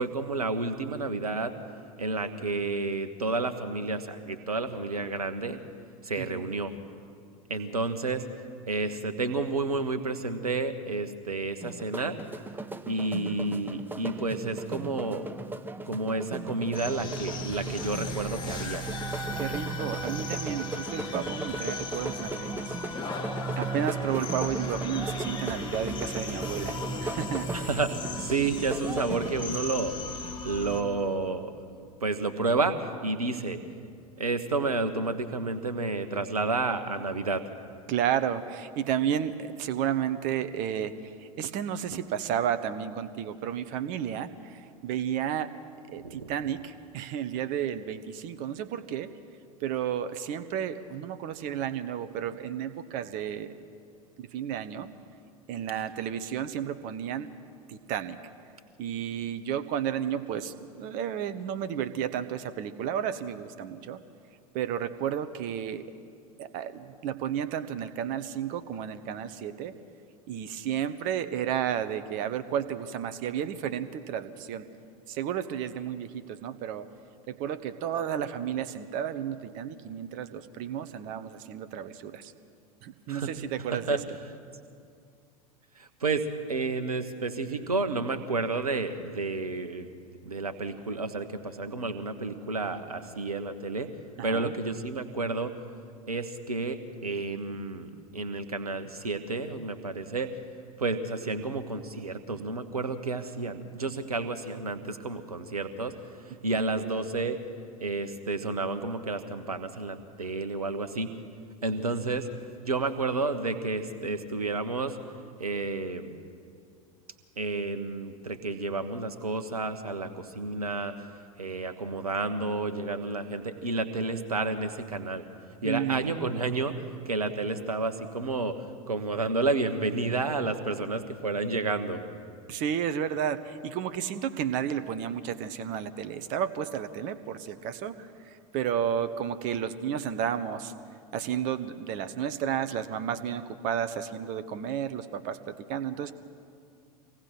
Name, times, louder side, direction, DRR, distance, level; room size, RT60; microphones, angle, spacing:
voice 1, 0.0-1.5 2.0-5.6 6.0-6.7 7.5-8.2 8.7-12.2 12.9-15.3 15.8-18.9 27.5-29.9 30.4-31.5 32.0-33.6 34.2-37.5 46.0-46.3 83.1-83.3 83.7-84.0 85.8-89.9 90.2-93.9 94.2-95.5 96.1-100.3 100.8-105.9 106.4-107.4 107.8-111.1 111.6-112.3 112.6-115.0 115.4-116.2 117.4-120.9 121.4-125.2 125.6-132.0, right 3 dB, 80° right, 10 dB, 1.4 m, -30 dB
voice 2, 6.2-6.5 19.4-22.7 23.6-27.7 37.9-45.5 45.9-49.1 49.6-53.5 54.2-54.9 55.5-57.3 57.7-58.2 58.8-64.0 64.5-65.9 66.4-69.7 70.3-74.6 75.1-76.9 77.3-82.3 82.8-84.0 94.2-94.5 106.4-106.6 125.6-126.1 132.5-140.7 141.1-146.1, right 9 dB, 45° right, 13 dB, 1.2 m, -32 dB
sound 1, 11.6-29.6, right 2 dB, 10° right, 1.0 m, -38 dB
sound 2, 16.7-30.8, equal, 25° left, 3.3 m, -35 dB
24.5 x 18.0 x 6.2 m, 2.3 s
figure-of-eight pair, 80°, 19 cm